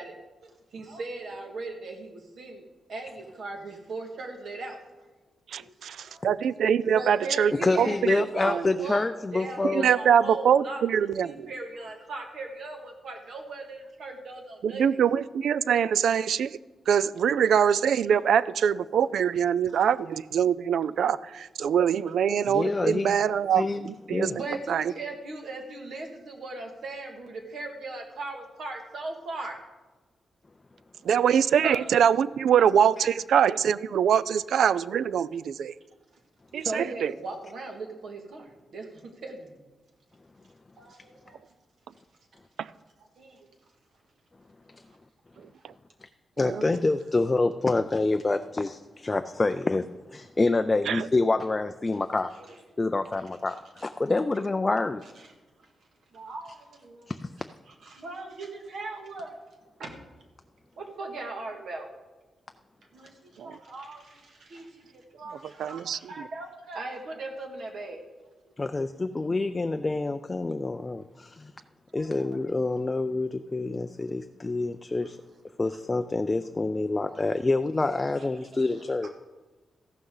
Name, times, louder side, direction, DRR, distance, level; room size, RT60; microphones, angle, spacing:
voice 1, 0.0-2.6 2.9-4.8 5.6-6.2 6.9-14.8 24.3-29.6 31.6-31.8 36.6-39.6 40.8-41.4 43.2-43.5 46.7-46.8 52.5-52.6 52.8-52.9 53.5-53.8 56.1-57.1 57.7-59.4 59.8-60.0 60.8-61.9 62.9-68.0 72.0-72.4 78.2-78.3, right 2 dB, 65° right, 2 dB, 2.0 m, -39 dB
voice 2, 5.5-8.9 9.6-11.5 14.6-16.6 16.9-24.3 24.7-24.9 31.0-35.7 36.5-37.1 42.6-42.7 46.4-46.6 50.9-51.1 63.4-63.6 65.6-66.3, right 8 dB, 85° right, 18 dB, 0.3 m, -24 dB
voice 3, 7.6-9.9 22.5-23.1 23.5-24.4 46.0-46.1 46.4-52.3 52.8-55.0 57.1-57.3 65.4-65.5 68.6-71.5 71.9-75.2 75.6-79.1, left 3 dB, 20° left, 8 dB, 0.3 m, -27 dB
14.0 x 11.5 x 3.9 m, 1.2 s
wide cardioid pair, 170°, 0 cm